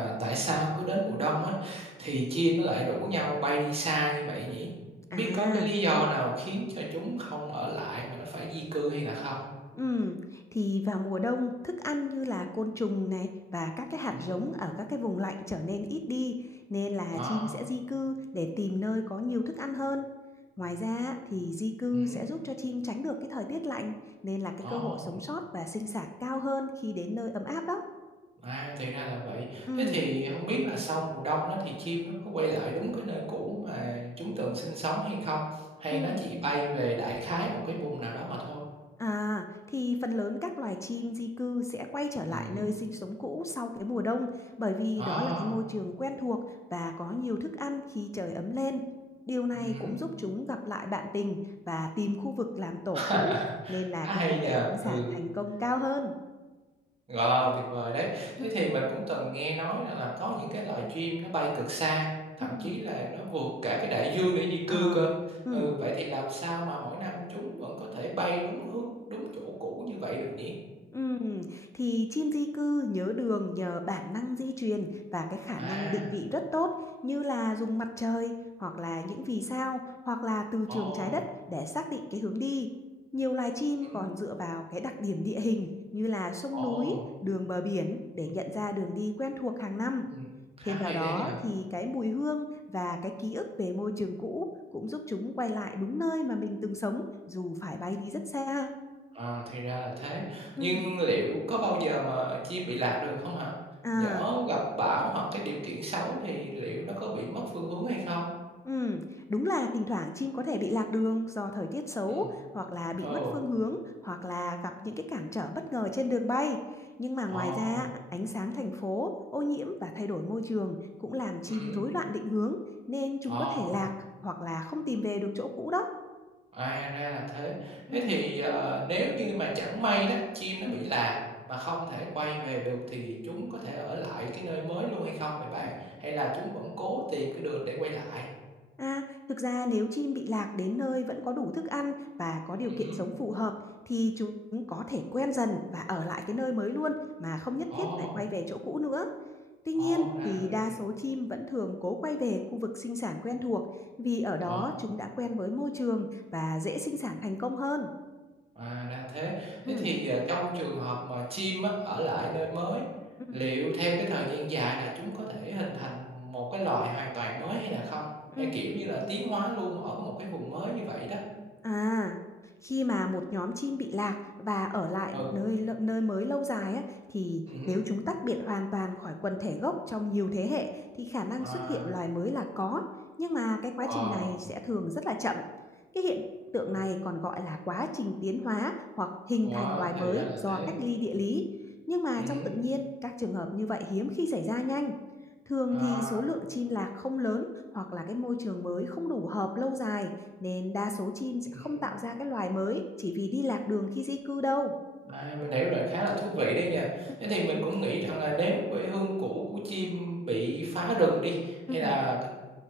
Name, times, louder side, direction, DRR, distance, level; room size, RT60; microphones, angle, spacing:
voice 1, 0.0-4.7 5.1-9.5 14.1-14.4 17.1-17.6 21.9-22.2 24.6-25.1 28.4-38.6 42.3-42.6 45.0-45.5 49.5-49.9 52.9-55.2 57.1-70.5 75.6-76.1 80.7-81.2 83.8-84.0 86.5-87.0 88.3-88.4 90.1-90.3 90.6-91.4 99.1-103.5 103.9-108.3 112.1-112.2 113.0-113.4 117.3-117.9 121.4-121.8 123.3-123.9 126.5-131.1 131.5-138.3 142.6-143.0 147.7-148.2 149.8-150.6 154.5-154.8 158.6-162.9 163.3-168.1 168.4-171.2 175.1-175.3 177.5-177.8 181.4-181.9 183.8-184.3 189.4-190.8 192.2-192.5 195.7-196.2 201.5-201.7 205.1-212.3, right 1 dB, 30° right, -2 dB, 1.2 m, -32 dB
voice 2, 5.1-5.7 9.8-20.1 20.6-24.0 24.2-27.8 29.7-30.0 35.9-36.3 39.0-46.4 46.7-48.9 49.3-53.3 53.7-56.1 58.4-58.7 62.4-62.8 64.7-65.1 65.5-65.7 70.9-82.7 83.1-90.1 90.6-98.7 100.6-100.9 103.8-104.3 108.7-122.6 122.9-123.9 124.2-125.9 127.9-128.2 130.6-130.8 138.8-143.6 143.9-149.1 149.7-153.6 154.0-157.9 159.7-159.9 163.3-163.4 168.4-168.5 171.6-172.2 172.6-182.9 183.2-185.5 185.9-186.2 186.5-191.5 191.9-195.0 195.5-197.5 197.7-200.1 200.4-204.7 211.7-212.0, left 2 dB, 15° left, 6 dB, 0.3 m, -32 dB
5.5 x 2.8 x 3.1 m, 1.2 s
cardioid pair, 70°, 19 cm